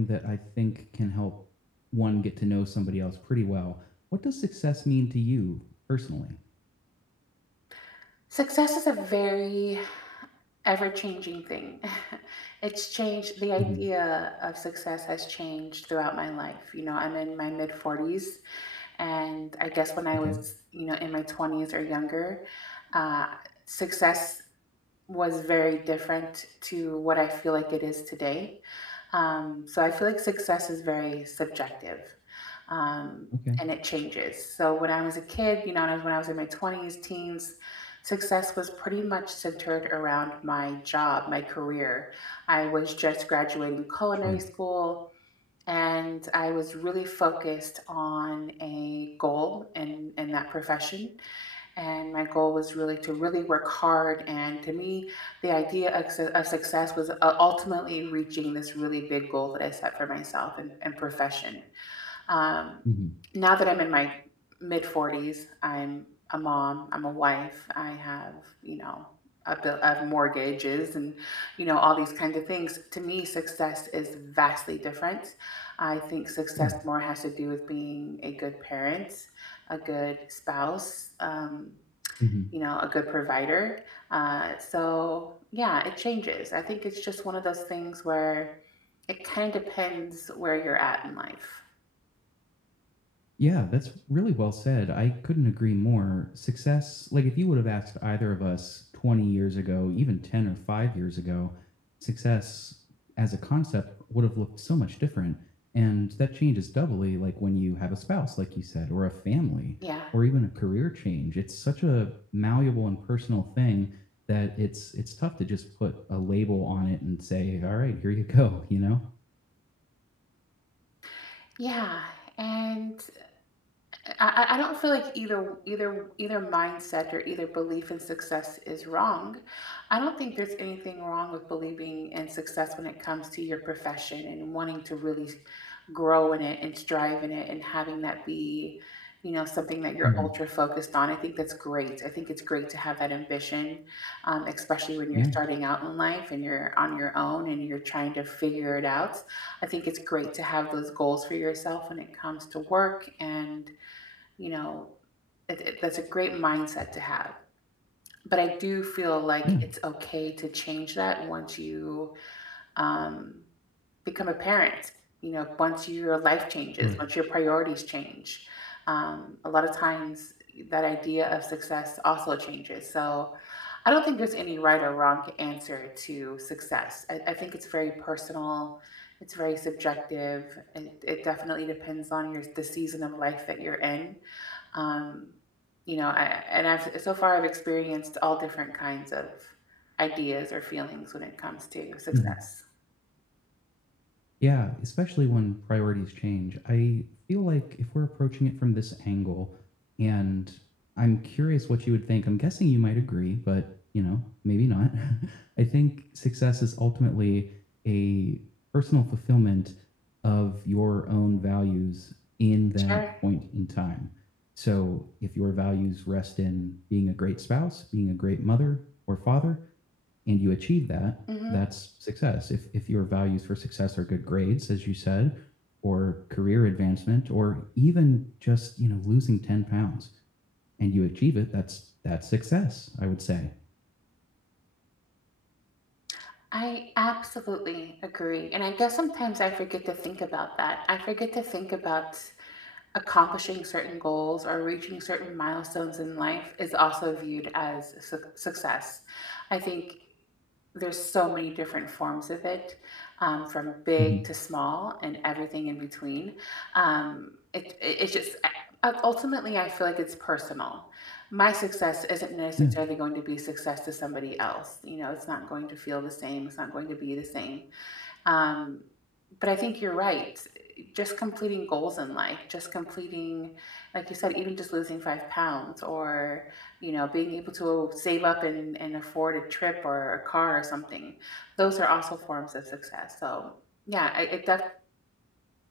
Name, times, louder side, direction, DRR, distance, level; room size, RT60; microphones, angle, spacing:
voice 1, 0.0-1.3 1.9-3.8 4.1-5.6 5.9-6.4 13.6-13.8 20.2-20.4 33.5-33.6 44.2-44.4 62.8-63.1 76.6-76.7 82.2-82.5 93.4-101.5 102.0-102.7 103.2-105.4 105.7-109.7 110.1-113.9 114.3-119.0 140.0-140.3 145.1-145.4 159.4-159.6 166.8-167.0 192.1-192.3 194.4-197.0 197.3-199.5 200.0-200.6 201.0-203.7 203.9-207.4 207.8-208.4 208.7-209.7 210.2-212.1 212.4-214.1 214.6-218.8 219.1-219.6 220.3-221.1 221.5-225.4 225.8-230.1 230.8-231.8 232.0-233.5 254.0-254.2 262.6-262.7, left 2 dB, 40° left, 8 dB, 1.0 m, -26 dB
voice 2, 7.7-8.0 8.3-10.3 10.6-20.4 20.7-23.3 23.7-24.4 25.1-33.3 33.6-45.0 45.7-62.8 63.3-64.1 64.6-69.0 69.4-81.7 82.0-82.2 82.5-88.5 89.2-91.6 109.8-110.1 121.0-123.2 124.0-154.8 155.5-157.3 158.2-159.4 159.8-163.4 164.0-164.9 165.2-170.3 170.5-185.3 185.9-189.5 190.0-192.3 212.9-213.1 221.3-221.6 236.1-249.8 250.7-258.5 258.8-268.8 269.4-270.4 270.8-283.5 283.9-284.6, left 2 dB, 20° left, 4 dB, 3.2 m, -30 dB
23.0 x 20.5 x 3.0 m, 0.37 s
head